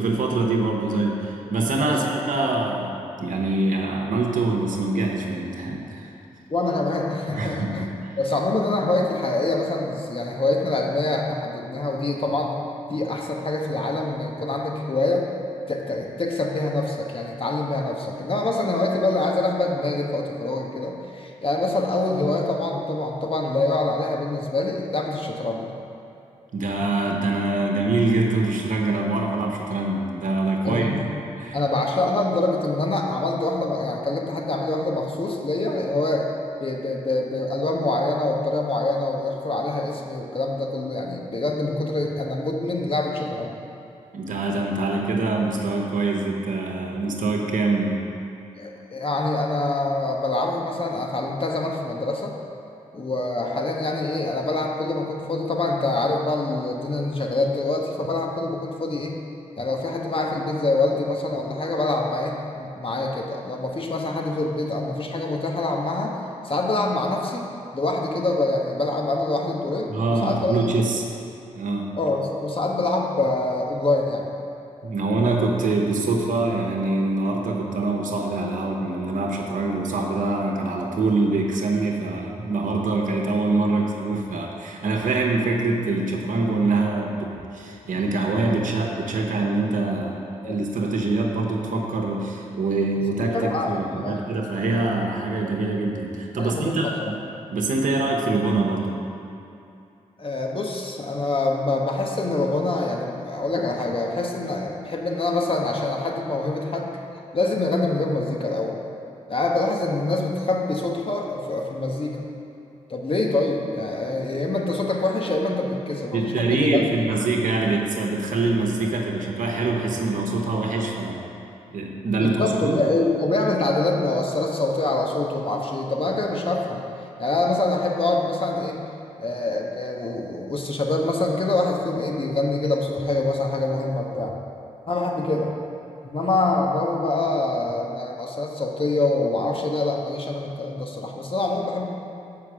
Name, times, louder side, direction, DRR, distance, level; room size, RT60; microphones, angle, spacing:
voice 1, 0.0-6.1 7.3-8.1 26.5-31.0 31.4-31.6 44.1-48.1 69.9-71.1 71.5-72.0 74.8-97.1 97.5-99.0 116.1-121.2 121.7-122.8, right 2 dB, 70° right, 0 dB, 0.9 m, -24 dB
voice 2, 6.5-7.9 8.2-12.5 12.9-15.3 15.7-25.7 30.6-31.1 31.5-36.3 36.6-43.5 48.6-52.3 52.9-59.2 59.6-66.2 66.4-67.4 67.7-70.6 72.0-74.3 90.4-90.6 93.3-94.2 96.4-97.1 100.2-106.9 107.3-108.8 109.3-112.2 112.9-116.9 122.2-126.8 127.2-128.8 129.2-134.3 134.9-135.5 136.0-141.9, left 2 dB, 40° left, 1 dB, 1.2 m, -25 dB
6.8 x 5.2 x 6.2 m, 2.7 s
supercardioid pair, 45°, 14 cm